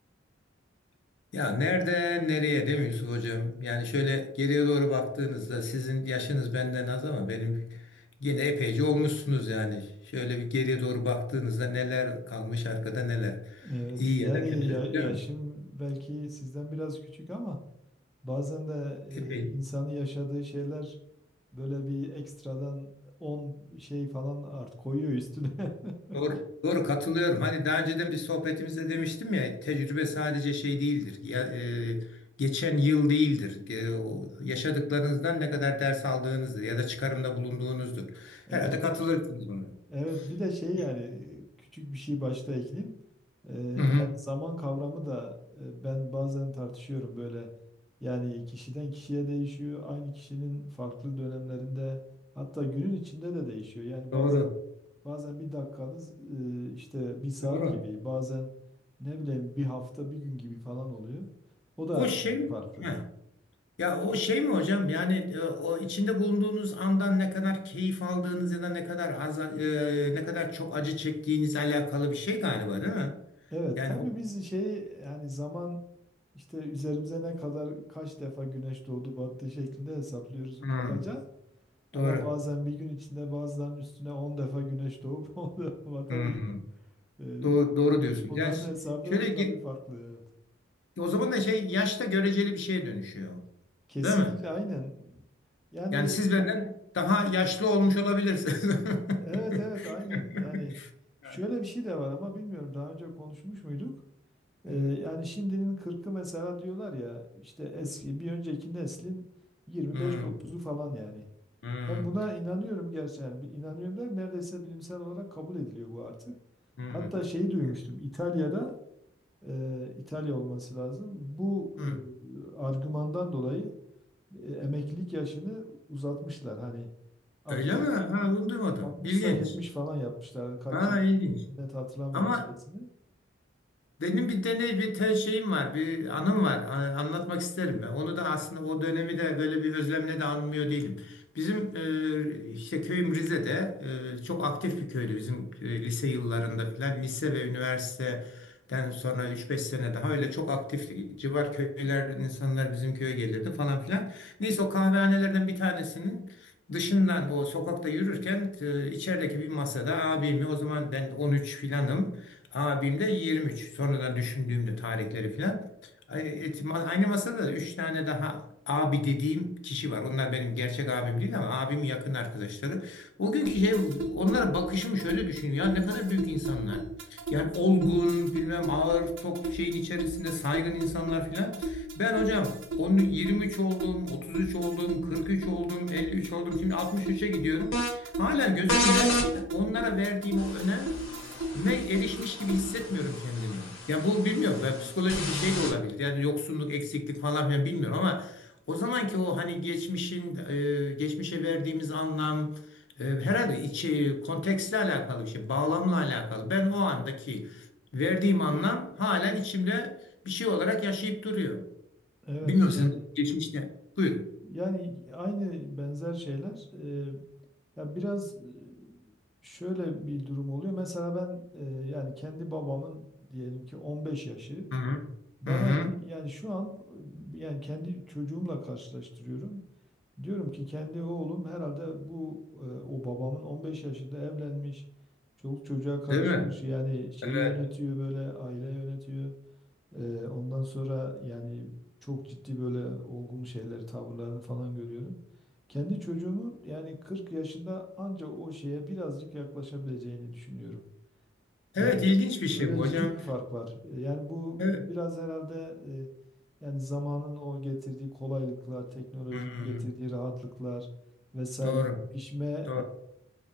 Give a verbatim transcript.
Ya nereden nereye değil mi Yusuf Hocam? Yani şöyle geriye doğru baktığınızda sizin yaşınız benden az ama benim yine epeyce olmuşsunuz yani. Şöyle bir geriye doğru baktığınızda neler kalmış arkada neler. Evet, İyi ya da yani ya- kötü değil mi? yaşım belki sizden biraz küçük ama bazen de e, Epey. insanın yaşadığı şeyler böyle bir ekstradan on şey falan art koyuyor üstüne. Doğru, doğru katılıyorum. Hani daha önceden bir sohbetimizde demiştim ya tecrübe sadece şey değildir. Ya, e, geçen yıl değildir. E, o yaşadıklarınızdan ne kadar ders aldığınızdır ya da çıkarımda bulunduğunuzdur. Herhalde Evet. katılırsınız buna. Evet, bir de şey yani küçük bir şey başta ekleyeyim. Ee, Hı Yani hı. zaman kavramı da e, ben bazen tartışıyorum böyle. Yani kişiden kişiye değişiyor. Aynı kişinin farklı dönemlerinde hatta günün içinde de değişiyor. Yani bazen Doğru. bazen bir dakikanız e, işte bir saat Doğru. gibi, bazen ne bileyim bir hafta bir gün gibi falan oluyor. O O da şey, farklı. heh. Ya o şey mi hocam? Yani e, o içinde bulunduğunuz andan ne kadar keyif aldığınız ya da ne kadar az, e, ne kadar çok acı çektiğinizle alakalı bir şey galiba değil mi? Evet, Yani tabii o- biz şey yani zaman işte üzerimize ne kadar kaç defa güneş doğdu battı şeklinde hesaplıyoruz hmm, kabaca. Ama doğru. bazen bir gün içinde bazılarının üstüne on defa güneş doğup on defa batabilir. Hmm, Ee, doğru, doğru diyorsunuz. Yani Onların şöyle hesabı tabii ge- farklı. Evet. o zaman da şey yaşta göreceli bir şeye dönüşüyor. Değil mi? Kesinlikle aynen. Yani Yani siz benden daha yaşlı olmuş olabilirsiniz. evet, evet, aynen. Yani şöyle bir şey de var ama bilmiyorum daha önce konuşmuş muyduk? Ee, yani şimdinin kırkı mesela diyorlar ya işte eski bir önceki neslin yirmi beş Hmm, otuzu falan yani. Ben hmm, buna inanıyorum gerçekten. İnanıyorum da neredeyse bilimsel olarak kabul ediliyor bu artık. Hatta hmm, şeyi duymuştum. İtalya'da e, İtalya olması lazım. Bu hmm. e, argümandan dolayı e, emeklilik yaşını uzatmışlar. Hani Öyle mi? atıyorum Ha, bunu duymadım. altmışsa İlginç. yetmiş falan yapmışlar. Kaç yıl Ha, ilginç. net hatırlamıyorum Ama süresini. benim bir deney, bir te şeyim var, bir anım var. A- Anlatmak isterim ben. Onu da aslında o dönemi de böyle bir özlemle de anmıyor değilim. Bizim e, işte köyüm Rize'de e, çok aktif bir köydü bizim e, lise yıllarında falan. Lise ve üniversiteden sonra üç beş sene daha öyle çok aktif civar köyler insanlar bizim köye gelirdi falan filan. Neyse o kahvehanelerden bir tanesinin dışından o sokakta yürürken e, içerideki bir masada abimi o zaman ben on üç filanım. Abim de yirmi üç. Sonradan düşündüğümde tarihleri falan. Ay- et- Aynı masada da üç tane daha abi dediğim kişi var. Onlar benim gerçek abim değil ama abimin yakın arkadaşları. O günkü şey, onlara bakışımı şöyle düşünüyorum. Ya ne kadar büyük insanlar. Yani olgun, bilmem ağır, çok şeyin içerisinde saygın insanlar falan. Ben hocam onu yirmi üç oldum, otuz üç oldum, kırk üç oldum, elli üç oldum. Şimdi altmış üçe gidiyorum. Hala gözümde onlara verdiğim o önem ne erişmiş gibi hissetmiyorum kendimi. Ya bu bilmiyorum. Ben psikolojik bir şey de olabilir. Yani yoksunluk, eksiklik falan filan bilmiyorum ama o zamanki o hani geçmişin e, geçmişe verdiğimiz anlam e, herhalde içi kontekstle alakalı bir şey, bağlamla alakalı. Ben o andaki verdiğim anlam halen içimde bir şey olarak yaşayıp duruyor. Evet. Bilmiyorum sen geçmişte. Buyurun. Yani aynı benzer şeyler. Ee, ya biraz e, şöyle bir durum oluyor. Mesela ben e, yani kendi babamın diyelim ki on beş yaşı Hı hı. Hı bana hı. yani şu an yani kendi çocuğumla karşılaştırıyorum. Diyorum ki kendi oğlum herhalde bu e, o babamın on beş yaşında evlenmiş, çoluk çocuğa Değil mi? karışmış. Yani şeyi Evet. yönetiyor böyle aile yönetiyor. E, ondan sonra yani çok ciddi böyle olgun şeyler, tavırlarını falan görüyorum. Kendi çocuğumun yani kırk yaşında ancak o şeye birazcık yaklaşabileceğini düşünüyorum. Evet, Yani ilginç bir şey bu öyle ciddi hocam. bir fark var. Yani bu Evet. biraz herhalde e, yani zamanın o getirdiği kolaylıklar, teknolojinin Hmm, getirdiği rahatlıklar vesaire doğru. pişme Doğru.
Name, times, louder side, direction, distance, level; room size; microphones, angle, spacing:
voice 1, 1.3-7.8 8.2-13.7 14.0-15.2 19.3-19.5 26.1-32.1 32.4-39.7 43.8-44.1 54.1-54.5 57.5-57.7 61.9-62.5 62.8-63.0 63.8-73.2 73.8-74.0 80.6-81.0 81.9-82.3 86.1-86.6 87.4-88.6 89.1-89.6 91.0-93.4 94.0-94.3 95.9-100.9 101.2-101.4 104.7-104.9 109.9-110.3 111.6-112.0 116.8-117.1 121.8-122.0 127.5-129.4 130.7-131.5 132.1-132.5 134.0-165.7 166.1-191.0 191.5-202.6 203.0-207.6 207.9-210.0 210.2-211.6 212.4-212.9 213.2-213.7 214.0-214.3 224.7-225.0 225.5-225.9 236.1-236.5 237.2-237.6 251.7-253.1 254.6-254.8 259.3-259.9 261.6-262.0 262.7-262.8, left 3 dB, 65° left, 0.4 m, -29 dB
voice 2, 13.6-17.6 18.2-20.9 21.5-22.9 23.2-25.9 38.5-38.8 39.9-42.9 43.4-47.5 48.0-52.0 52.4-54.5 55.0-58.5 59.0-61.3 61.8-62.9 73.5-75.8 76.3-81.2 81.9-86.4 87.2-87.7 88.3-90.2 93.9-95.2 95.7-96.2 99.2-100.7 101.2-103.9 104.6-109.2 109.7-110.1 110.4-111.2 111.9-116.3 116.9-118.8 119.4-123.7 124.3-126.9 127.4-127.8 128.8-131.0 131.6-132.9 212.2-213.0 214.4-217.2 217.8-219.1 219.4-223.0 223.3-224.7 225.4-229.6 230.2-234.8 235.4-239.3 239.9-241.7 242.0-245.2 245.7-250.8 251.8-251.9 252.5-256.1 256.6-260.9 261.3-261.8 262.1-262.8, left 1 dB, ahead, 0.3 m, -35 dB
sound 1, 173.5-193.0, right 1 dB, 70° right, 0.5 m, -36 dB
sound 2, 187.7-187.9 188.7-189.3 190.4-195.7, left 1 dB, 85° left, 0.8 m, -31 dB
4.2 x 2.6 x 2.5 m
head